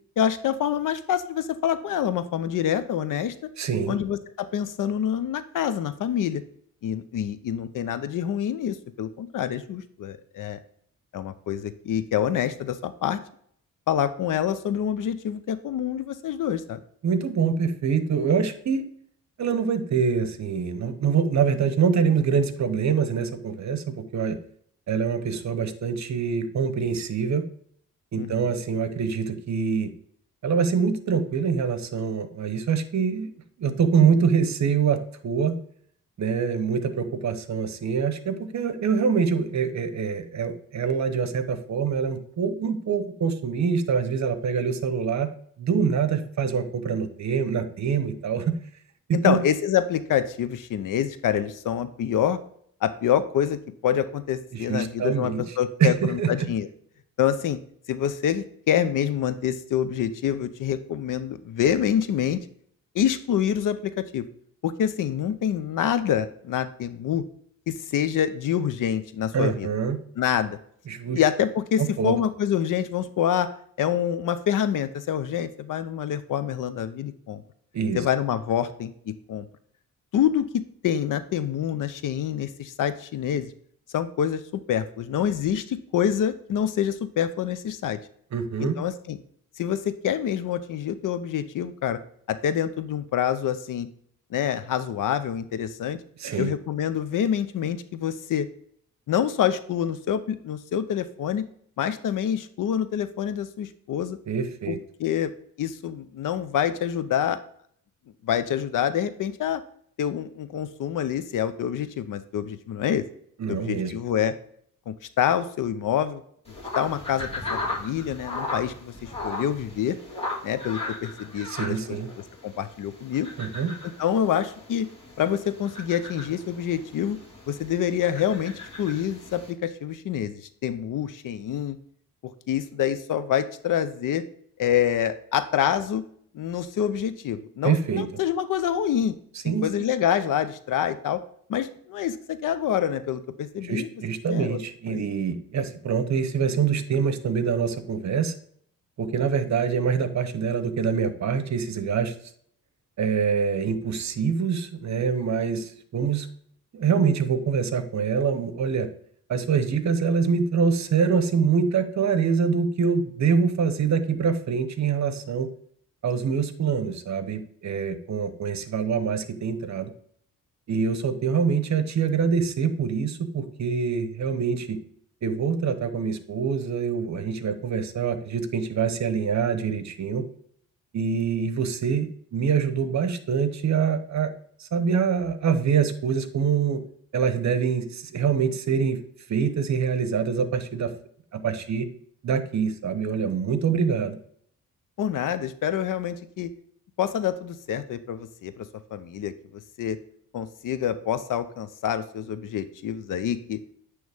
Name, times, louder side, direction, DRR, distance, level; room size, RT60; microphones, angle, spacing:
voice 1, 0.2-3.3 3.9-6.4 6.8-10.6 11.1-13.2 13.9-16.8 28.2-28.3 49.2-52.4 52.8-56.7 57.2-57.6 57.9-62.4 62.9-64.3 64.6-67.2 67.7-69.7 70.2-70.6 71.1-73.5 73.8-77.4 77.9-79.5 80.1-83.5 83.9-88.0 88.6-89.2 89.6-92.0 92.3-93.9 94.3-96.0 96.4-98.5 99.1-101.4 101.8-104.2 104.7-105.3 105.6-107.4 108.2-109.6 110.0-113.0 113.5-114.3 114.9-116.2 116.7-120.0 120.4-122.0 122.4-123.3 124.0-124.9 125.2-127.2 127.5-131.8 132.2-134.2 134.6-136.0 136.3-139.1 139.4-141.2 141.5-143.9 144.3-144.6 144.9-145.0 195.0-196.5 197.0-200.0 200.3-203.6, left 9 dB, 65° left, 13 dB, 0.6 m, -26 dB
voice 2, 3.6-4.0 17.0-18.8 19.4-24.4 24.9-27.4 28.1-29.9 30.4-33.3 33.6-35.6 36.2-45.3 45.6-48.6 49.1-49.4 54.5-55.4 55.8-56.5 69.3-70.0 70.9-71.2 71.8-72.2 77.7-78.0 88.3-88.8 96.2-96.5 104.3-104.8 113.4-113.9 121.5-122.1 123.4-123.8 137.6-138.1 139.4-139.9 143.6-148.3 149.0-152.1 153.0-156.3 156.7-158.9 159.3-165.5 166.0-169.9 170.7-174.8 175.2-180.2 180.9-184.3 184.6-186.8 187.1-189.0 189.3-190.9 191.3-191.9 192.2-194.2, right 6 dB, 55° right, 10 dB, 0.9 m, -25 dB
sound 1, 116.4-129.5, left 2 dB, 15° left, 2.3 m, -37 dB
9.3 x 3.1 x 3.4 m, 0.63 s
cardioid pair, 65°, 34 cm